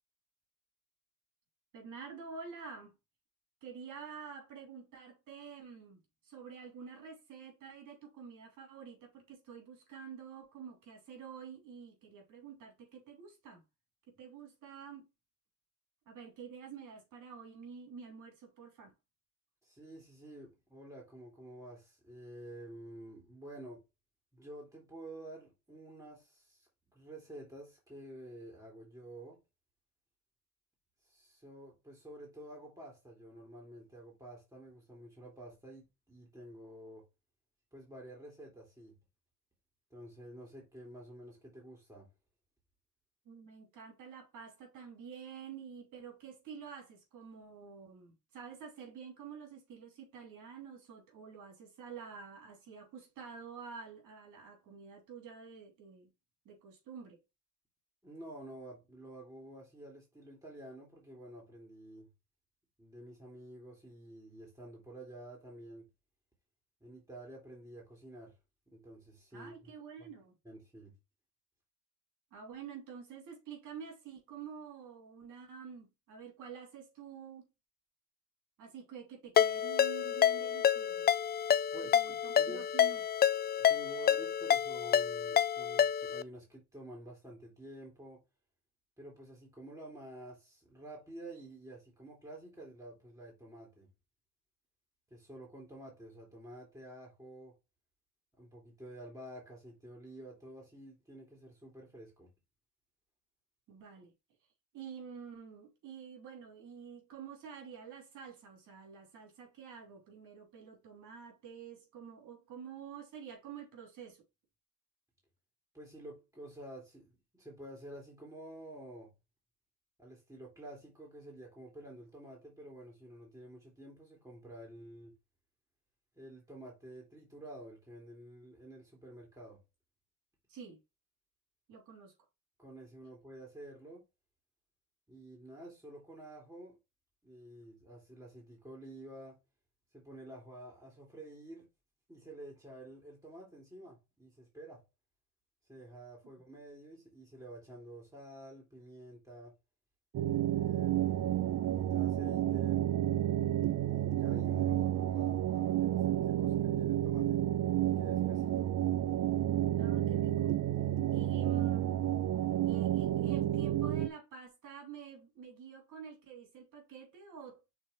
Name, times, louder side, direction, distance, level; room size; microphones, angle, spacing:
voice 1, 1.7-3.0 3.6-13.6 14.1-15.1 16.1-18.9 43.2-56.1 56.4-57.2 69.3-70.3 72.3-77.4 78.6-81.1 81.8-83.0 103.7-104.1 104.7-114.2 130.5-130.8 131.7-132.1 159.8-160.6 161.1-162.2 162.6-167.6, right 6 dB, 80° right, 3.1 m, -48 dB
voice 2, 19.6-23.8 24.3-29.4 31.0-37.0 37.7-39.0 39.9-42.1 58.0-62.1 62.8-65.9 66.8-68.4 68.7-69.7 70.0-70.1 70.4-70.9 81.7-82.7 83.7-88.2 89.0-93.9 95.1-97.5 98.4-102.3 115.7-119.1 120.0-125.1 126.2-129.6 132.6-134.0 135.1-136.8 137.2-139.4 139.9-141.7 142.1-144.8 145.7-149.5 150.5-152.9 154.0-157.4 157.8-158.7, right 1 dB, 10° right, 3.0 m, -50 dB
Ringtone, 79.4-86.2, left 9 dB, 35° left, 0.4 m, -28 dB
sound 1, 150.1-164.1, right 13 dB, 65° right, 0.6 m, -30 dB
6.0 x 4.0 x 4.3 m
cardioid pair, 90°, 30 cm